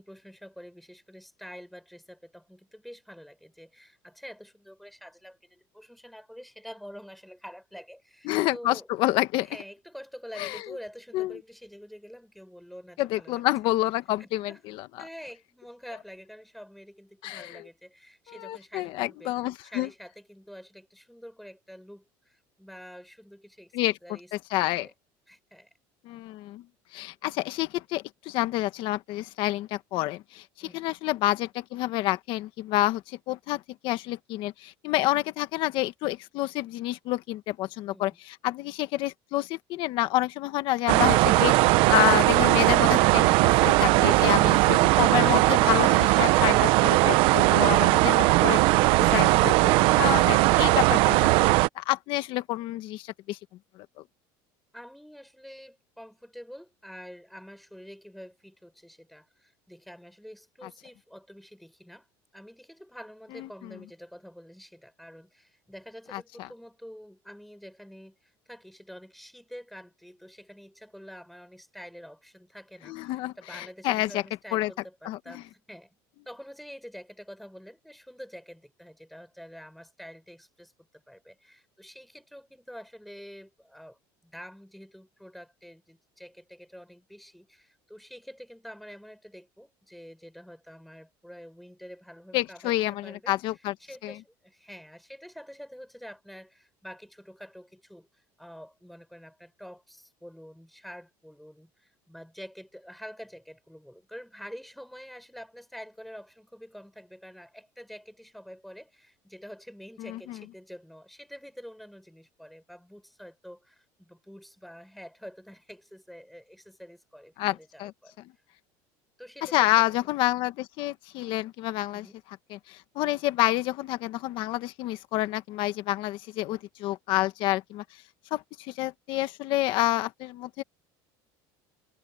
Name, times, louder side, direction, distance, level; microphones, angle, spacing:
voice 1, 0.0-8.9 9.4-13.4 14.2-14.6 15.0-19.3 19.6-23.7 24.0-24.9 25.3-25.7 30.6-30.9 37.9-38.2 54.7-62.1 62.3-76.0 76.3-84.0 84.2-93.4 93.8-118.2 119.2-119.7 120.0-120.1 121.9-122.2, equal, ahead, 4.1 m, -47 dB
voice 2, 8.2-9.5 10.4-10.6 11.1-11.4 13.0-15.0 17.2-17.6 18.3-19.9 23.7-24.2 24.5-24.9 26.0-26.6 26.9-48.6 49.0-51.3 51.7-53.4 53.8-54.0 60.6-60.7 63.3-63.7 66.1-66.5 72.8-74.2 74.5-74.7 75.0-75.2 92.3-93.7 94.0-94.2 110.0-110.4 117.4-117.9 119.4-122.1 122.5-127.8 128.3-130.6, left 16 dB, 55° left, 1.5 m, -28 dB
sound 1, 40.9-51.7, right 20 dB, 60° right, 0.7 m, -19 dB
cardioid pair, 160°, 10 cm